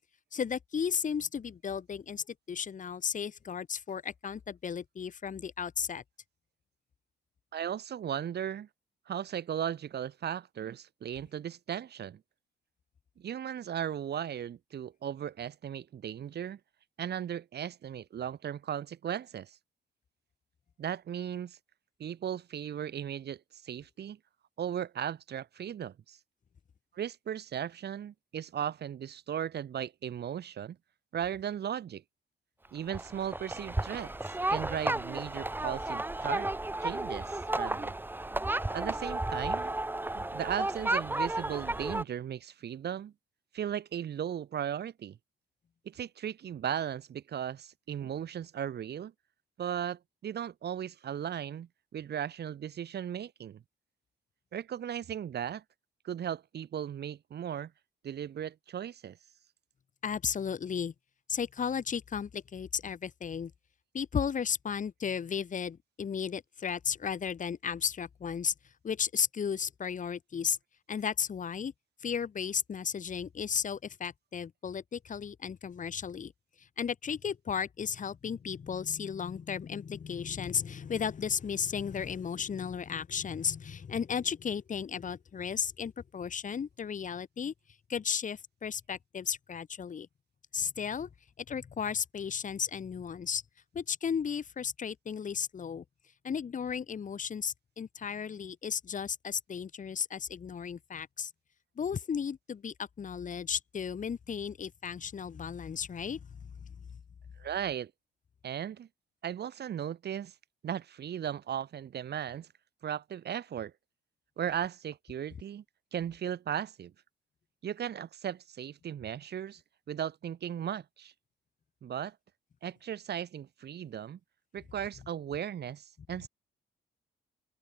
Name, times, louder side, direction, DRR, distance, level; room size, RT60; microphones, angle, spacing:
voice 1, 0.3-6.0 60.0-60.9 61.3-63.5 63.9-68.5 68.8-70.6 70.9-71.7 72.0-76.3 76.6-87.5 87.9-90.1 90.5-91.1 91.4-93.4 93.7-95.8 96.2-101.3 101.8-106.2, left 7 dB, 40° left, 1.4 m, -34 dB
voice 2, 7.5-8.7 9.1-12.2 13.2-16.6 17.0-19.6 20.8-21.6 22.0-24.2 24.6-26.2 26.9-30.8 31.1-32.0 32.7-36.5 36.8-37.9 38.7-39.7 40.1-43.1 43.5-45.2 45.8-49.1 49.6-53.6 54.5-55.6 56.0-57.7 58.0-59.2 107.4-107.9 108.4-108.9 109.2-110.3 110.6-112.5 112.8-113.7 114.4-115.6 115.9-116.9 117.6-119.6 119.9-121.1 121.8-122.1 122.6-124.2 124.5-126.3, right 9 dB, 55° right, 1.6 m, -36 dB
sound 1, 32.9-42.0, right 2 dB, 10° right, 1.3 m, -33 dB
open air
cardioid pair, 90°, 20 cm